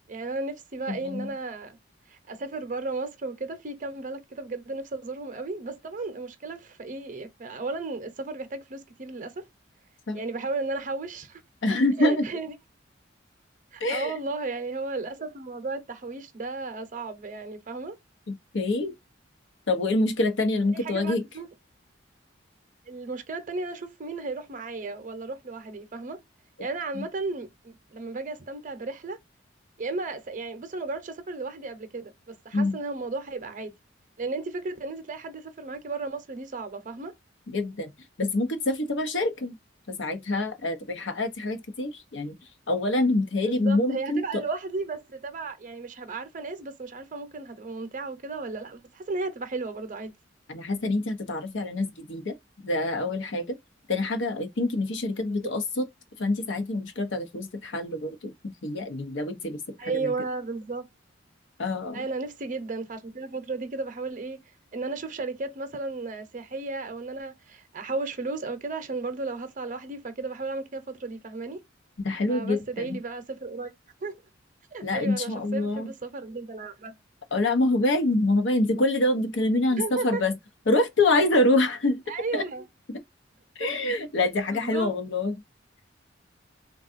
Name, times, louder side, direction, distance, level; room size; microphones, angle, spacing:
voice 1, 0.1-1.8 2.3-9.4 10.1-11.4 12.0-12.5 13.7-18.0 20.7-21.5 22.9-26.2 26.6-29.2 29.8-33.7 34.2-37.1 43.5-50.1 55.3-55.5 59.8-60.9 61.9-64.4 64.7-71.6 72.3-73.7 74.0-74.2 74.7-76.9 79.8-80.2 82.1-82.6 83.6-83.7 84.5-84.9, right 3 dB, 45° right, 0.7 m, -34 dB
voice 2, 0.9-1.3 10.1-10.2 11.6-12.3 13.8-14.1 18.3-18.9 19.7-21.2 26.9-27.1 32.5-32.8 37.5-37.9 38.2-39.6 39.9-42.4 42.7-44.4 50.5-52.3 52.6-53.6 53.9-55.8 56.2-60.1 61.6-62.0 72.0-73.0 74.8-75.9 77.3-80.4 80.7-82.0 82.3-82.4 82.9-83.0 83.6-85.4, left 2 dB, 70° left, 0.7 m, -26 dB
3.5 x 2.3 x 2.5 m
head